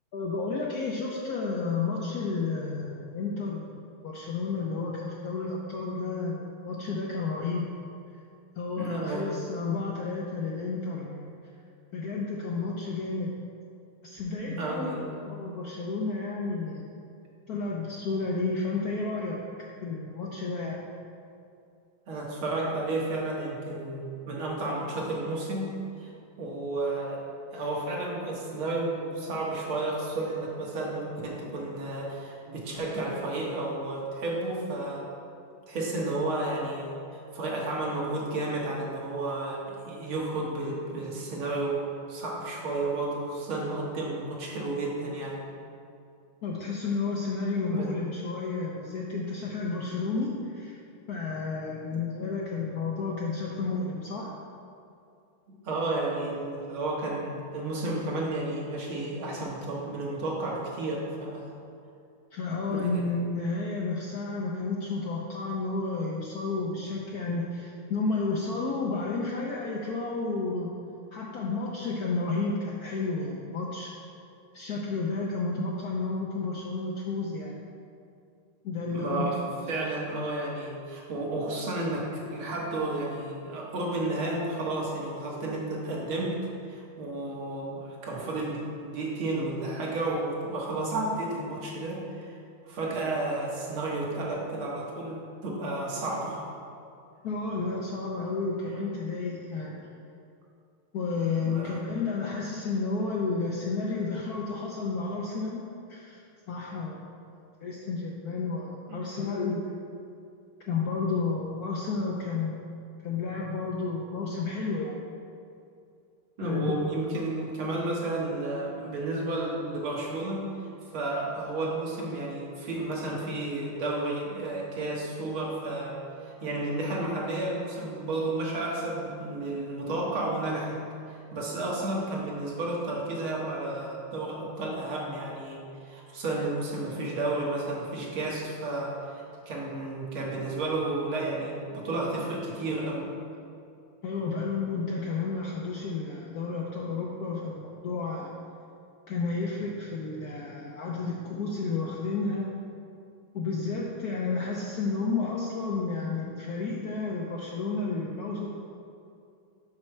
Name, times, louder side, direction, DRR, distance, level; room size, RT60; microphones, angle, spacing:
voice 1, 0.1-7.7 8.6-11.3 11.9-13.3 14.0-14.9 15.3-16.9 17.5-19.4 19.8-20.8 46.4-50.8 51.1-54.3 62.3-70.7 71.1-73.9 74.5-77.6 78.6-79.4 79.7-79.8 97.2-99.9 100.9-105.6 105.9-106.2 106.5-107.0 107.6-109.7 110.7-112.6 113.0-115.0 116.4-116.7 144.0-148.3 149.1-152.5 153.3-158.5, left 4 dB, 70° left, -2 dB, 0.9 m, -31 dB
voice 2, 8.8-9.3 14.6-15.1 22.1-26.1 26.4-27.2 27.5-35.1 35.7-45.4 47.7-47.9 52.2-52.3 55.5-61.5 62.7-63.0 78.9-79.4 79.7-86.4 86.7-92.4 92.7-96.5 101.4-101.8 108.9-109.0 116.4-130.8 131.1-143.1, right 2 dB, 80° right, -3 dB, 2.1 m, -32 dB
6.4 x 4.3 x 6.0 m, 2.5 s
omnidirectional pair, 2.3 m